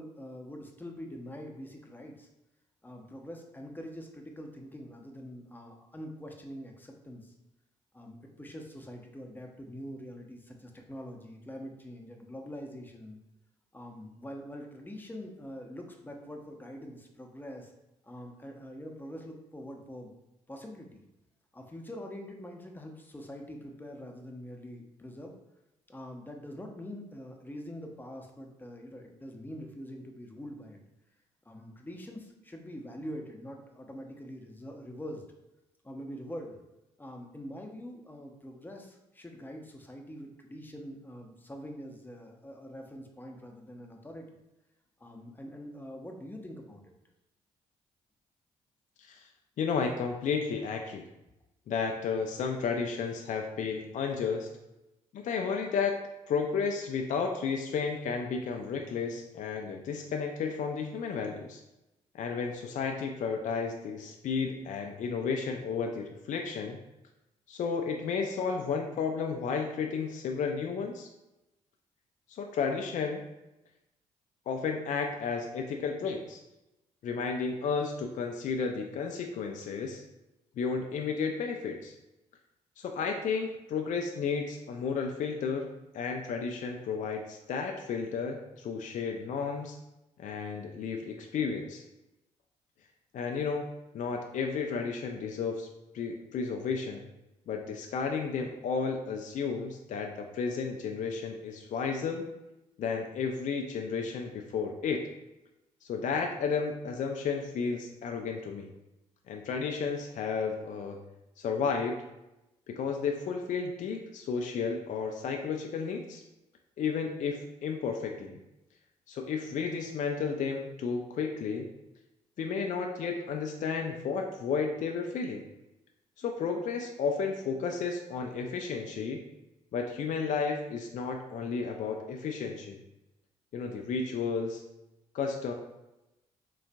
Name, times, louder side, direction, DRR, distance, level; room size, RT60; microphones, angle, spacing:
voice 1, 0.0-2.3 2.8-7.3 7.9-13.2 13.7-17.7 18.0-20.1 20.5-21.0 21.5-25.3 25.9-30.8 31.4-35.2 35.8-36.6 37.0-44.3 45.0-46.9, equal, 10° left, 2 dB, 0.7 m, -44 dB
voice 2, 49.0-49.3 49.6-51.0 51.7-54.5 55.1-56.0 56.3-61.6 62.1-66.8 67.5-71.1 72.3-73.2 74.5-76.4 77.0-80.0 80.6-81.9 82.8-85.7 85.9-89.8 90.2-91.8 93.1-93.7 93.9-95.7 95.9-97.0 97.5-102.2 102.8-105.1 105.8-108.7 109.3-111.0 111.4-112.0 112.7-116.2 116.8-118.4 119.1-121.7 122.4-125.4 126.2-129.2 129.7-132.8 133.5-134.6 135.1-135.5, left 5 dB, 50° left, 3 dB, 0.4 m, -32 dB
3.8 x 2.4 x 2.2 m, 0.94 s
hypercardioid pair, 45°, 16 cm